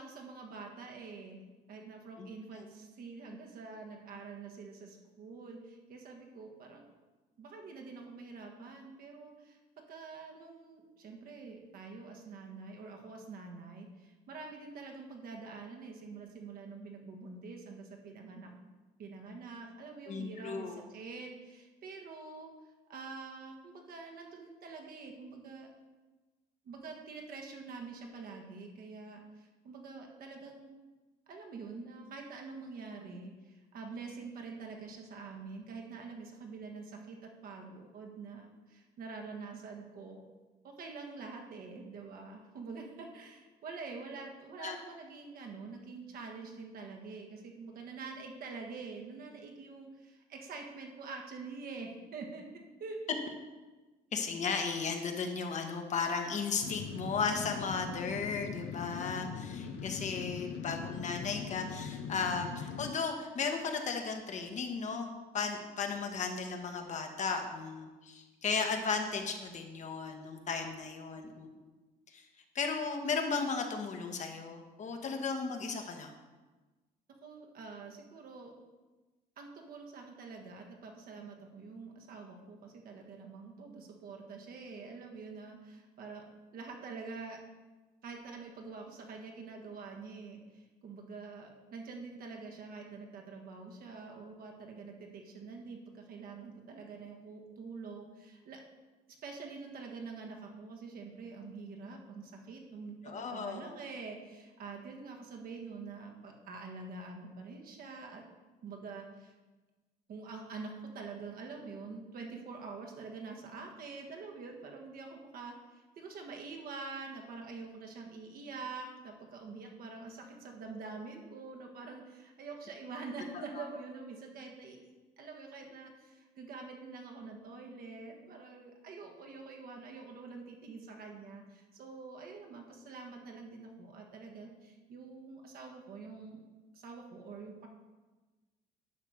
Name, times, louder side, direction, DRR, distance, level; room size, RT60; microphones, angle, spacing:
voice 1, 0.0-1.4 1.7-6.9 7.4-9.6 9.9-18.5 19.0-22.5 22.9-25.7 26.6-30.7 31.3-40.3 40.6-52.4 52.8-53.0 60.1-60.3 77.2-78.5 79.4-86.2 86.5-87.4 88.0-98.7 99.2-108.2 108.6-109.3 110.1-124.9 125.2-136.4 136.7-137.7, right 4 dB, 60° right, 2 dB, 1.4 m, -46 dB
voice 2, 20.1-20.8 44.6-44.8 54.1-71.5 72.1-72.2 72.5-76.1 103.0-103.8 123.5-123.7, left 5 dB, 45° left, 4 dB, 1.1 m, -35 dB
sound 1, 56.6-62.9, left 6 dB, 85° left, 0.6 m, -41 dB
9.8 x 3.3 x 6.4 m, 1.2 s
cardioid pair, 110°, 17 cm